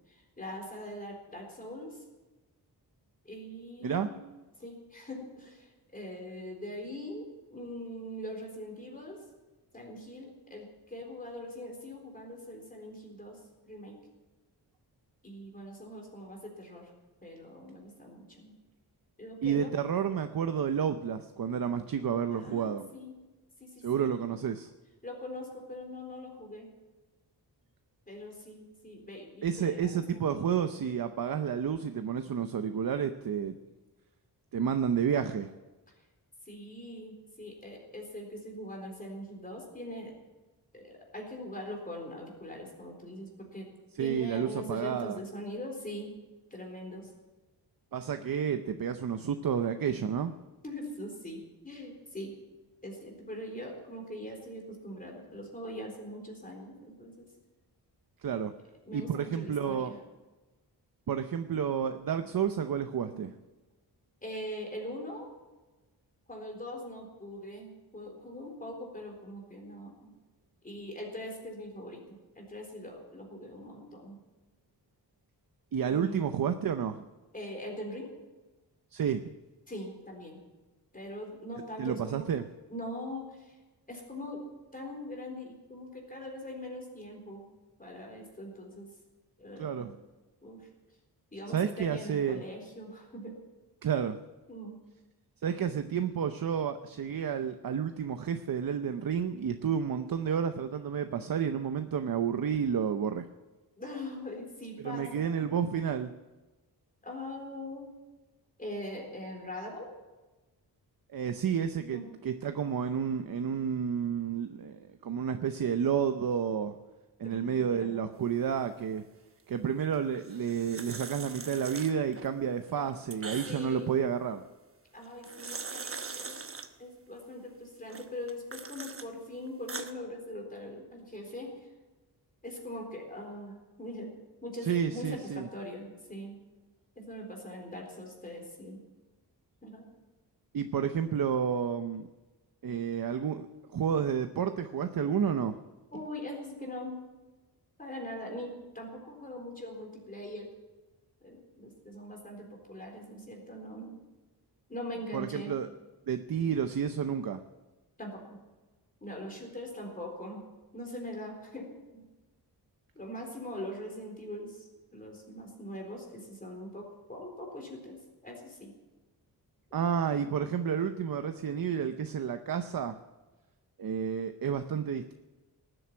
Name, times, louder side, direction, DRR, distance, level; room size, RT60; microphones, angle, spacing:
voice 1, 0.1-2.0 3.2-4.2 4.6-9.2 9.7-13.4 13.7-14.0 15.2-16.9 17.2-18.5 19.2-19.7 22.3-23.2 23.6-24.1 25.0-26.7 28.1-30.4 36.5-40.1 40.7-43.7 44.0-46.1 46.5-47.1 50.6-52.3 52.8-57.3 58.8-60.0 62.2-62.3 63.0-63.2 64.2-65.3 66.3-70.1 70.6-74.2 75.9-76.3 77.3-78.1 79.7-80.4 80.9-82.3 82.7-83.6 83.9-84.4 84.7-87.5 87.8-88.9 89.4-89.9 90.4-90.7 91.3-93.3 94.5-94.8 103.8-105.5 107.0-107.9 108.6-109.9 111.9-112.1 117.2-118.0 123.3-124.0 124.9-126.4 126.8-131.7 132.4-134.1 134.4-136.4 137.0-138.8 139.6-139.9 145.9-147.0 147.8-150.5 151.2-154.0 154.7-155.5 158.0-158.4 159.0-160.4 160.7-162.0 163.0-168.7, left 1 dB, 20° left, 0 dB, 4.0 m, -42 dB
voice 2, 19.4-22.8 23.8-24.7 29.4-33.5 34.5-35.5 44.0-45.2 47.9-50.3 58.2-58.5 58.9-59.9 61.1-63.3 75.7-77.0 78.9-79.2 81.8-82.4 89.6-89.9 91.5-92.4 93.8-94.2 95.4-103.3 104.8-106.1 111.1-116.7 117.2-119.0 119.5-124.4 134.6-135.5 140.5-142.1 142.6-143.5 143.7-145.6 155.1-155.7 156.1-157.4 169.7-173.0 173.8-175.1, right 8 dB, 60° right, 8 dB, 0.7 m, -30 dB
sound 1, 120.1-122.3 122.7-123.8 125.0-126.7 127.9-129.1 129.5-129.9, right 4 dB, 35° right, 1.0 m, -42 dB
19.0 x 7.9 x 9.5 m, 1.2 s
wide cardioid pair, 170°, 39 cm